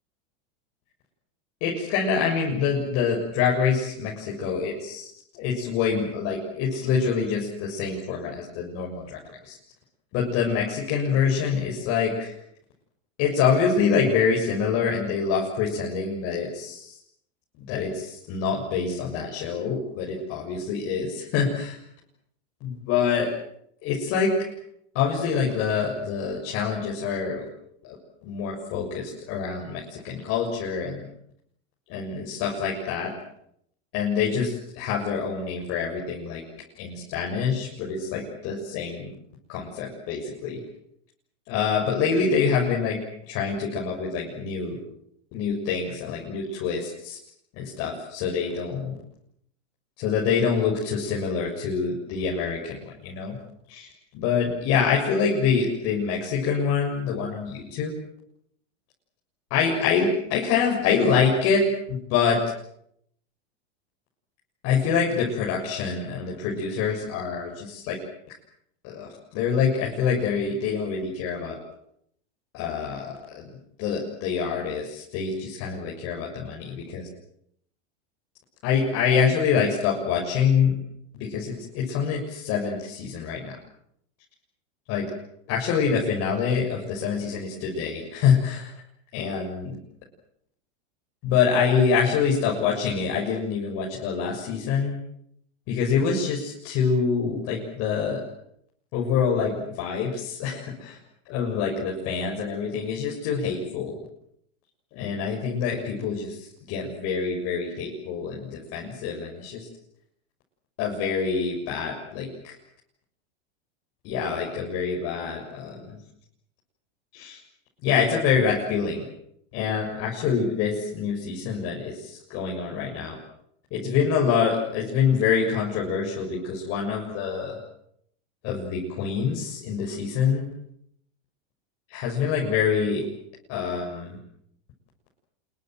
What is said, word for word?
It's kind of, I mean, the the Drag Race Mexico, it's it's way like it's literally just the same format as the normal Drag Race, but the Mexican version is like it's obviously like very similar, and they love pretending that it's that it's not based on that show, but it obviously is. But it's like obviously like the the challenges are uh, more focused around Mexican culture and and stuff like that. And they just have their own name for everything, like in Spanish, but it's like the same concept basically. Uh, but lately they have been like trying to come up with like new new things and like new twists and stuff, so they don't so that they don't look too similar to the American one, you know. But yeah, I feel like the the Mexican one, the one on YouTube, I I I kind of I like it, but I feel like the production and the producers are just like uh, they're like I feel like they they don't really care about uh the the artists. They just kind of like care about the money because I I actually like stopped watching because it's it's on its seventh season right now. Like actually the finale of the seventh season is today. And but I actually stopped watching it. I didn't even watch the last season because it was just too like the overall like vibes of like the fans and everything is just too hateful. And I think that people just get very, very hateful and defensive, and it's just a very bad, like, yeah, like a very bad, um, yeah, it's a very bad feeling. And actually, this new season that is going on right now, it's been a lot, it's been very controversial because one of the of the queens in the season has been like very um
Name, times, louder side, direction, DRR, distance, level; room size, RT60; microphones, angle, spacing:
voice 1, 1.6-9.2 9.4-9.6 10.1-12.3 13.2-17.0 17.7-21.8 22.6-23.3 23.8-24.3 25.0-27.4 27.8-28.0 28.2-31.1 31.9-33.1 33.9-36.4 36.8-39.1 39.5-40.6 41.5-43.0 43.3-44.8 45.3-47.2 47.5-49.0 50.0-53.4 53.7-53.9 54.1-57.9 59.5-62.4 64.6-68.0 68.8-71.6 72.5-73.5 73.8-77.1 78.6-80.7 81.1-83.6 84.9-85.1 85.5-88.7 89.1-89.8 91.2-94.9 95.7-98.2 98.9-101.0 101.3-104.0 104.9-109.7 110.8-112.5 114.0-116.0 117.1-117.4 117.8-119.1 119.5-123.2 123.7-127.6 128.4-130.4 131.9-133.0 133.5-134.2, left 6 dB, 45° left, -2 dB, 7.0 m, -26 dB
27.0 x 23.0 x 7.9 m, 0.72 s
supercardioid pair, 140°, 33 cm